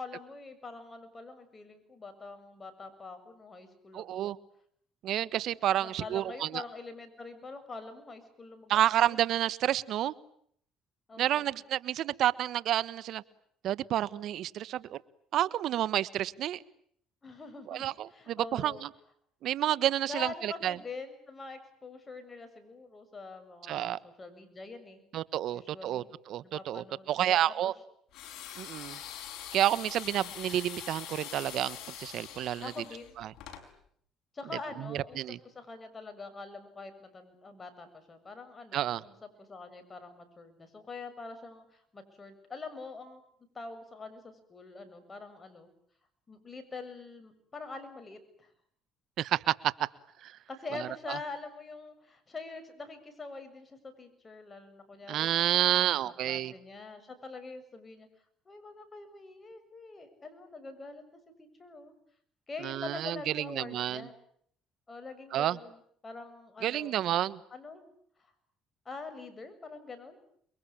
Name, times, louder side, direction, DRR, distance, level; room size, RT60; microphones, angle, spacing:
voice 1, 0.0-4.3 5.7-9.2 11.1-11.5 17.2-18.8 20.1-25.0 25.5-26.1 26.4-27.7 32.6-33.2 34.3-43.2 43.5-45.7 46.3-48.5 50.5-58.1 58.5-61.0 61.4-61.9 62.5-64.2 64.9-67.2 67.5-67.9 68.2-68.3 68.9-70.2, left 3 dB, 25° left, 8 dB, 7.4 m, -45 dB
voice 2, 3.9-4.4 5.0-6.6 8.7-10.1 11.2-13.2 13.6-15.0 15.3-16.6 17.7-18.9 19.4-20.8 23.7-24.0 25.1-27.7 28.6-29.0 29.5-32.7 33.2-33.3 34.9-35.4 38.7-39.0 49.2-49.7 50.2-50.4 50.7-51.2 55.1-56.5 62.6-64.1 65.3-65.6 66.6-67.4, right 12 dB, 65° right, 18 dB, 1.3 m, -30 dB
sound 1, 28.1-33.7, left 10 dB, 65° left, 6.0 m, -44 dB
28.5 x 23.0 x 8.8 m, 0.65 s
supercardioid pair, 90°, 0 cm